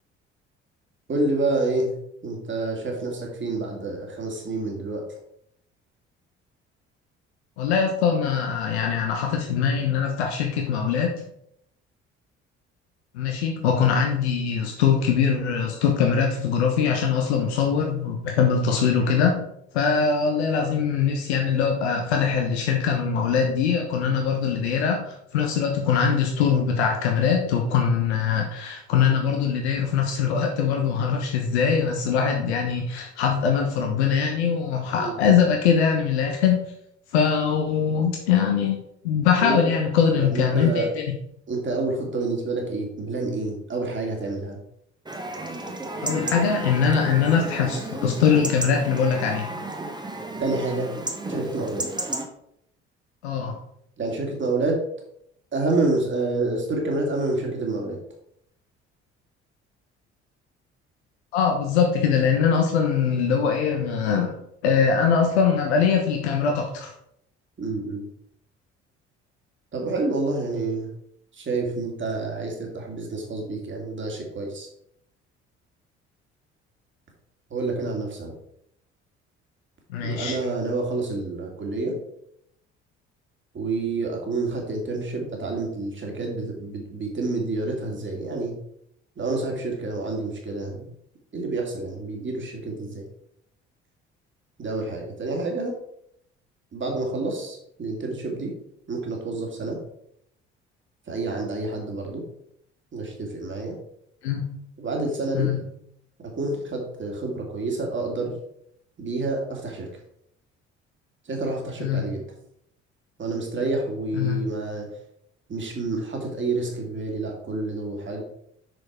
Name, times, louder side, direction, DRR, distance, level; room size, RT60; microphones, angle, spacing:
voice 1, 1.1-1.9 2.2-5.0 35.0-35.1 39.4-39.7 40.2-40.9 41.5-44.6 50.4-50.9 51.3-51.9 54.0-54.8 55.5-58.0 67.6-68.0 69.7-70.9 71.3-74.7 77.5-78.3 80.0-82.0 83.5-88.5 89.2-90.9 91.3-93.1 94.6-95.8 96.7-98.5 98.9-99.8 101.1-102.2 102.9-103.8 104.8-105.5 106.2-108.3 109.0-109.9 111.3-112.2 113.2-114.9 115.5-118.2, right 3 dB, 35° right, 1 dB, 2.6 m, -28 dB
voice 2, 7.6-11.2 13.1-19.5 19.7-36.6 37.1-38.8 39.0-41.1 46.0-49.5 53.2-53.6 61.3-64.4 64.6-66.9 79.9-80.4 104.2-104.5 105.3-105.6 111.8-112.1 114.1-114.4, left 6 dB, 70° left, 2 dB, 1.1 m, -22 dB
Chatter / Livestock farm animals working animals / Chirp tweet, 45.0-52.2, right 2 dB, 10° right, 1.4 m, -32 dB
6.6 x 6.4 x 4.7 m, 0.73 s
figure-of-eight pair, 50°, 34 cm